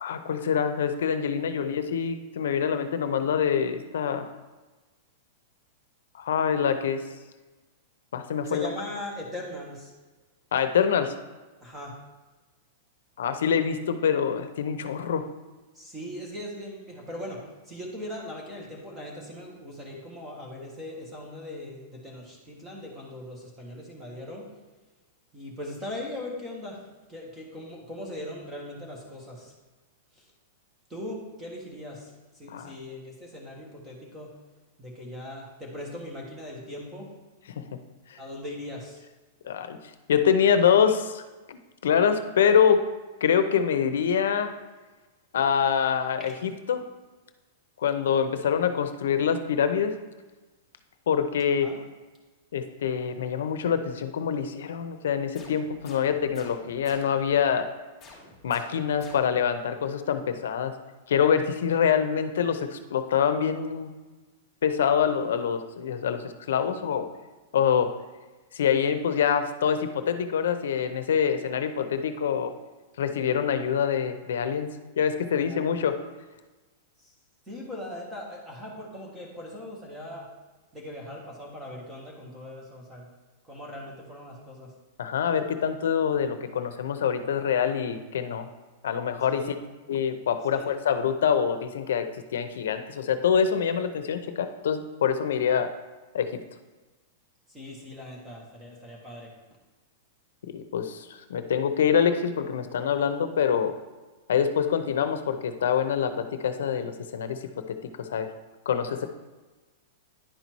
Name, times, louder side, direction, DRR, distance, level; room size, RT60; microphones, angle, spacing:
voice 1, 0.0-4.3 6.2-7.0 8.1-8.7 10.5-11.1 13.2-15.3 32.5-32.7 37.6-37.8 38.1-38.2 39.4-39.8 40.1-41.2 41.5-42.8 43.2-44.5 45.3-46.9 47.8-50.0 51.1-51.7 52.5-57.7 58.4-60.7 61.1-63.9 64.6-67.1 67.5-67.9 68.5-72.5 73.0-74.7 75.0-76.0 85.0-88.5 88.8-89.6 89.9-92.1 92.3-95.7 96.1-96.4 100.4-103.8 104.3-108.3 108.7-109.1, left 7 dB, 80° left, 9 dB, 0.7 m, -25 dB
voice 2, 8.4-9.9 11.6-12.0 15.7-24.5 25.3-26.8 27.1-29.5 30.1-30.3 30.9-34.3 34.8-37.1 38.2-39.0 46.2-46.3 51.6-51.8 75.3-75.8 77.0-77.1 77.5-80.3 80.7-83.1 83.4-84.7 89.3-89.7 90.5-90.7 97.5-99.3, left 1 dB, 10° right, -2 dB, 1.5 m, -40 dB
sound 1, 55.3-57.4 58.0-59.6, left 3 dB, 10° left, 2.5 m, -51 dB
10.5 x 4.1 x 4.6 m, 1.2 s
supercardioid pair, 170°, 0 cm